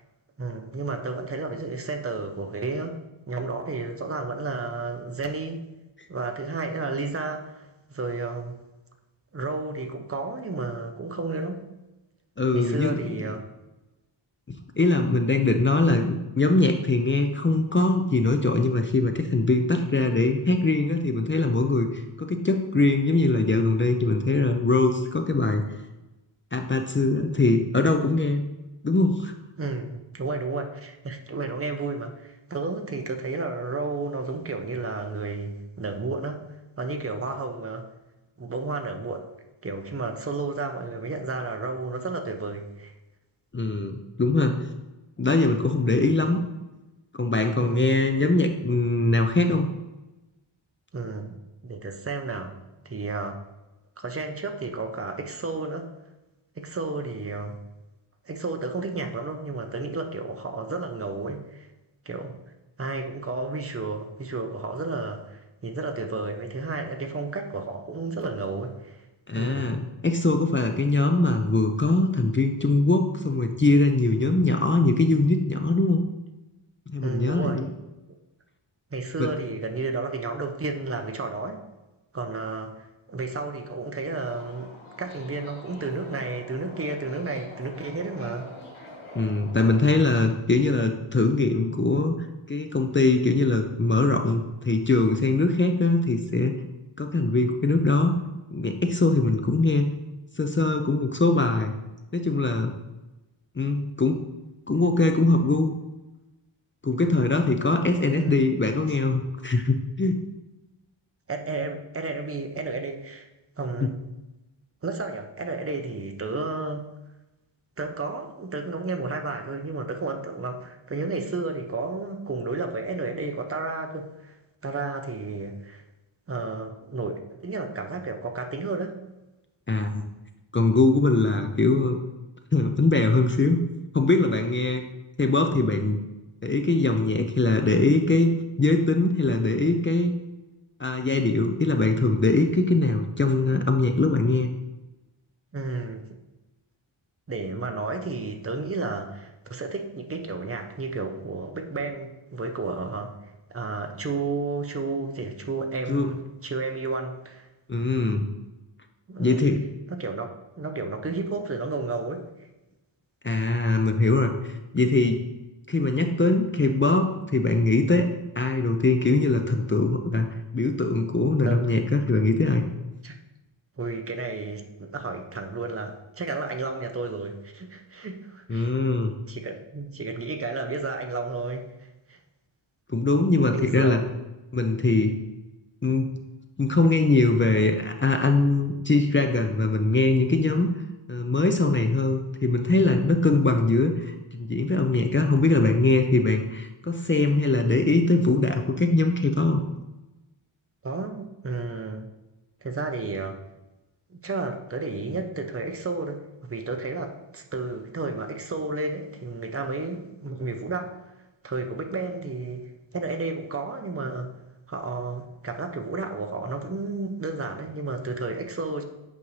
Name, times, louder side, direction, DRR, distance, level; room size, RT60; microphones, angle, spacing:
voice 1, 0.4-3.0 3.3-5.6 6.1-8.6 9.3-11.6 12.5-13.5 29.6-37.9 38.4-39.3 39.6-42.9 47.6-47.9 50.9-52.5 52.8-53.4 54.0-55.9 56.6-57.6 58.2-61.7 62.1-62.4 62.8-69.0 69.3-69.8 77.0-77.9 78.9-81.6 82.1-88.5 108.1-108.5 108.9-109.0 111.3-113.3 113.6-113.9 114.8-116.9 117.8-124.3 124.6-125.8 126.3-129.0 145.5-146.0 147.3-157.5 159.1-159.5 159.9-160.3 160.6-162.3 171.4-171.7 173.0-173.2 173.8-178.7 179.3-181.7 182.1-182.2 183.5-184.0 200.8-202.1 202.6-203.4 204.1-210.9 211.4-214.3 214.7-218.8, right 3 dB, 30° right, 5 dB, 0.7 m, -32 dB
voice 2, 12.4-13.1 14.5-25.6 26.5-28.4 28.8-29.3 43.5-44.6 45.2-46.4 47.1-49.7 69.3-76.0 76.9-77.7 79.2-79.3 89.1-92.2 92.5-96.5 97.0-98.2 98.5-99.9 100.4-101.7 102.1-102.8 103.6-104.2 104.7-105.7 106.8-110.2 113.8-113.9 129.7-130.0 130.5-132.0 132.5-133.6 133.9-134.8 135.2-136.0 136.4-140.1 140.8-144.5 155.9-156.1 157.7-158.2 159.2-159.6 163.2-164.3 164.7-165.2 165.7-168.1 168.4-170.3 170.5-172.6 178.5-179.1 182.9-184.0 184.5-185.2 185.8-186.1 186.6-190.7 191.1-199.6, left 2 dB, 25° left, 6 dB, 0.5 m, -22 dB
Subway metro underground, 84.2-90.2, left 1 dB, 70° left, 1.5 m, -45 dB
8.5 x 5.2 x 3.2 m, 1.0 s
wide cardioid pair, 130°, 50 cm